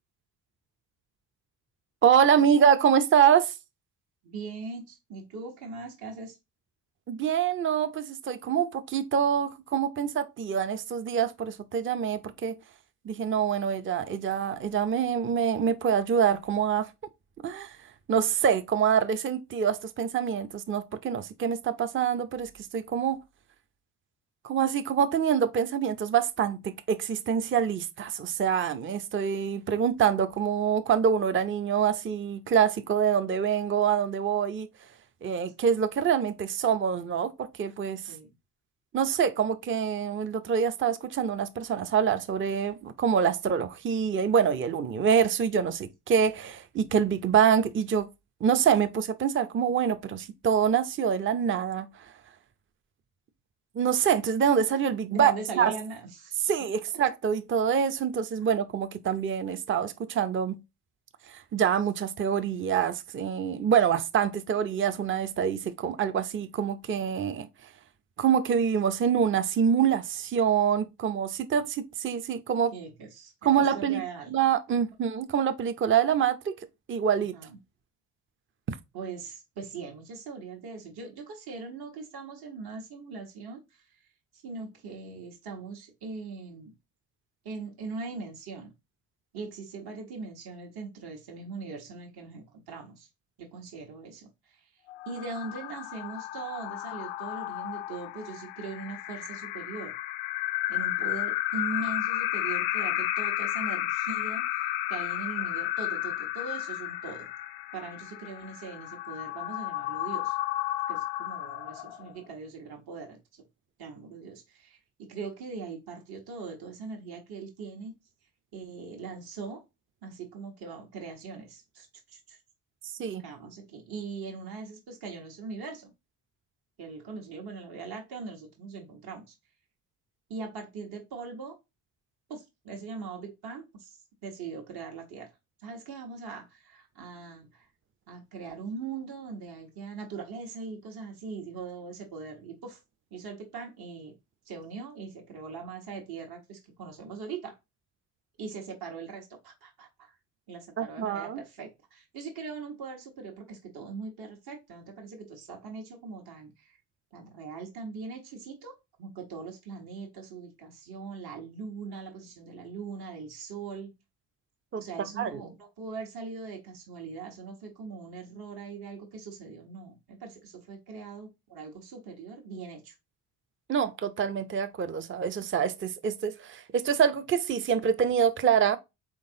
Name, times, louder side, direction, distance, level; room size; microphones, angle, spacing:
voice 1, 2.0-3.5 7.1-12.6 13.1-16.9 17.4-17.8 18.1-23.2 24.4-34.7 35.2-38.0 38.9-48.1 48.4-51.9 53.8-55.7 56.5-60.6 61.3-67.5 68.2-72.7 73.4-74.0 74.3-76.5 76.9-77.3 123.0-123.2 150.8-151.4 164.7-165.4 173.7-178.8, right 8 dB, 30° right, 0.5 m, -25 dB
voice 2, 4.2-6.4 38.1-38.3 55.1-56.4 72.7-74.3 77.3-77.6 78.9-84.0 84.3-86.7 87.4-88.7 89.3-93.1 93.4-94.7 95.1-99.9 100.7-107.3 107.7-110.4 110.9-113.4 113.8-118.0 118.5-119.6 120.0-122.4 123.2-125.9 126.8-129.3 130.3-131.6 132.3-135.3 135.6-137.7 138.1-142.8 143.1-144.1 144.5-147.6 148.4-150.1 150.5-156.8 157.1-163.9 164.7-172.9, right 4 dB, 55° right, 1.4 m, -41 dB
sound 1, 94.9-112.3, left 15 dB, 85° left, 0.5 m, -32 dB
3.8 x 3.7 x 2.6 m
supercardioid pair, 70°, 44 cm